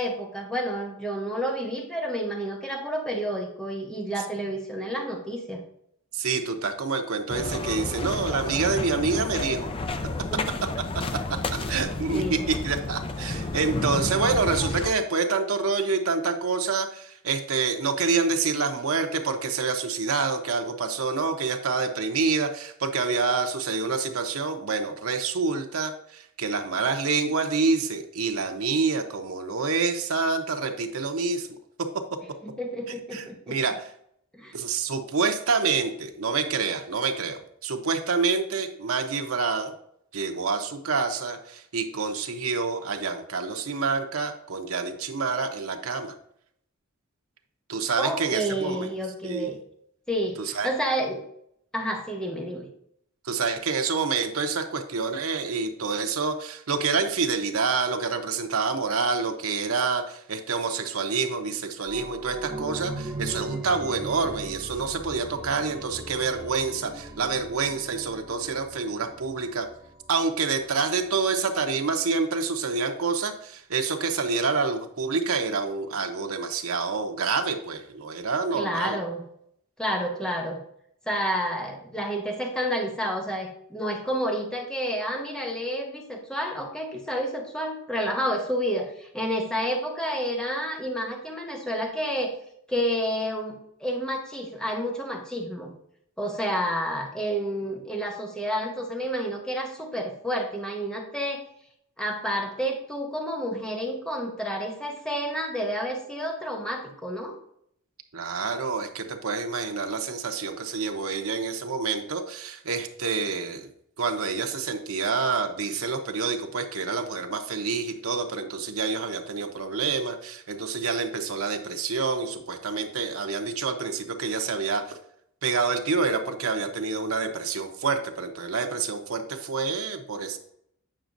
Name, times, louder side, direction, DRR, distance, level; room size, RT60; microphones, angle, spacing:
voice 1, 0.0-5.6 10.3-10.6 11.5-11.7 12.1-12.5 32.4-33.6 34.3-34.5 48.0-49.6 50.1-51.2 51.7-52.7 78.5-79.2 79.8-80.6 81.1-92.3 92.7-95.7 96.2-101.4 102.0-107.3, equal, 5° left, 1 dB, 0.9 m, -30 dB
voice 2, 6.1-9.7 11.1-31.6 33.1-33.9 34.5-39.7 40.1-46.1 47.7-48.9 49.2-49.5 50.4-50.7 53.2-69.7 70.1-79.0 108.1-113.7 114.0-124.8 125.4-130.4, right 4 dB, 90° right, 6 dB, 0.9 m, -27 dB
sound 1, 7.3-14.9, left 3 dB, 25° left, 0.4 m, -31 dB
sound 2, 61.9-71.2 71.6-71.7, right 1 dB, 15° right, 1.3 m, -39 dB
8.8 x 6.0 x 2.6 m, 0.70 s
head